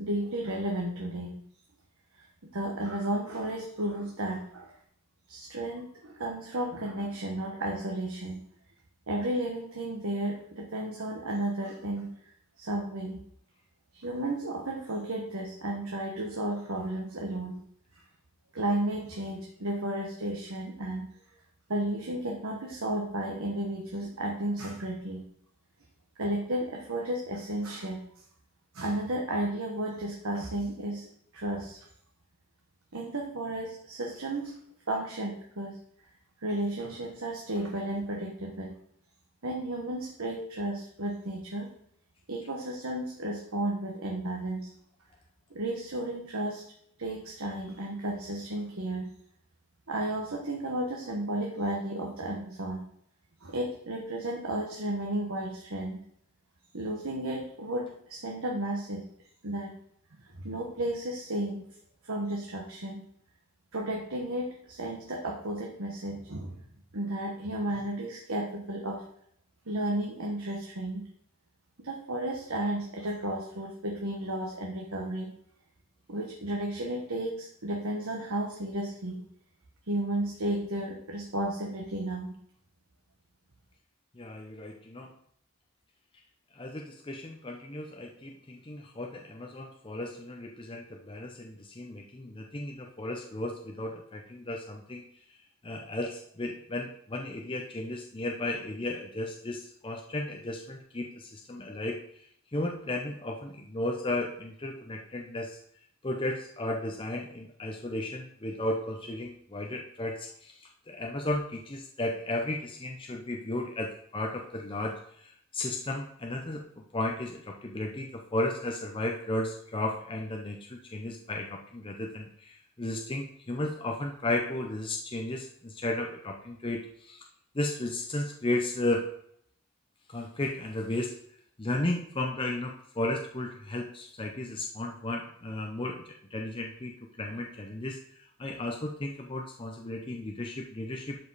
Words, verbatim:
deeply relevant today. The Amazon forest proves that strength comes from connection, not isolation. Every living thing there depends on another in some way. Humans often forget this and try to solve problems alone. Climate change, deforestation, and pollution cannot be solved by individuals acting separately. Collective effort is essential. Another idea worth discussing is trust. In the forest, systems function because relationships are stable and predictable. When humans break trust with nature, ecosystems respond with imbalance. Restoring trust takes time and consistent care. I also think about the symbolic value of the Amazon. It represents Earth's remaining wild strength. Losing it would send a message that no place is safe from destruction. Protecting it sends the opposite message that humanity is capable of learning and restraint. The forest stands at a crossroads between loss and recovery. Which direction it takes depends on how seriously humans take their responsibility now. Yeah, you're right. You know, as the discussion continues, I keep thinking how the Amazon forest, you know, represent the balance in decision making. Nothing in the forest grows without affecting the something uh, else. With- When one area changes, nearby area adjusts. This constant adjustment keeps the system alive. Human planning often ignores the interconnectedness. Projects are designed in isolation without considering wider effects. The Amazon teaches that every decision should be viewed as part of the large system. Another point is adaptability. The forest has survived floods, drought, and the natural changes by adapting rather than resisting. Humans often try to resist changes instead of adapting to it. This resistance creates uh, conflict and the waste. Learning from the you know, forest could help societies respond one, uh, more intelligently to climate challenges. I also think about responsibility in leadership. Leadership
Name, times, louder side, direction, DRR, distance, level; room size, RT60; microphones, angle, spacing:
voice 1, 0.0-1.4 2.4-4.7 5.3-8.4 9.1-12.1 12.6-13.2 13.9-17.6 18.5-21.1 21.7-25.2 26.2-28.0 28.7-31.1 31.3-31.8 32.9-34.5 34.9-35.8 36.4-38.7 39.4-41.7 42.3-44.7 45.5-46.6 47.0-49.1 49.9-52.9 53.4-56.0 56.7-59.0 59.4-59.7 60.2-61.6 62.0-63.0 63.7-66.6 66.9-69.0 69.7-71.1 71.8-75.3 76.1-79.2 79.8-82.4, right 1 dB, 75° right, 0 dB, 1.3 m, -33 dB
voice 2, 84.2-85.1 86.6-95.0 95.6-102.0 102.5-105.6 106.0-116.6 116.9-127.2 127.5-129.1 130.1-131.1 131.6-136.0 136.3-136.9 137.2-138.0 138.4-141.2, left 1 dB, 25° left, 1 dB, 0.7 m, -34 dB
12.0 x 5.2 x 4.1 m, 0.68 s
head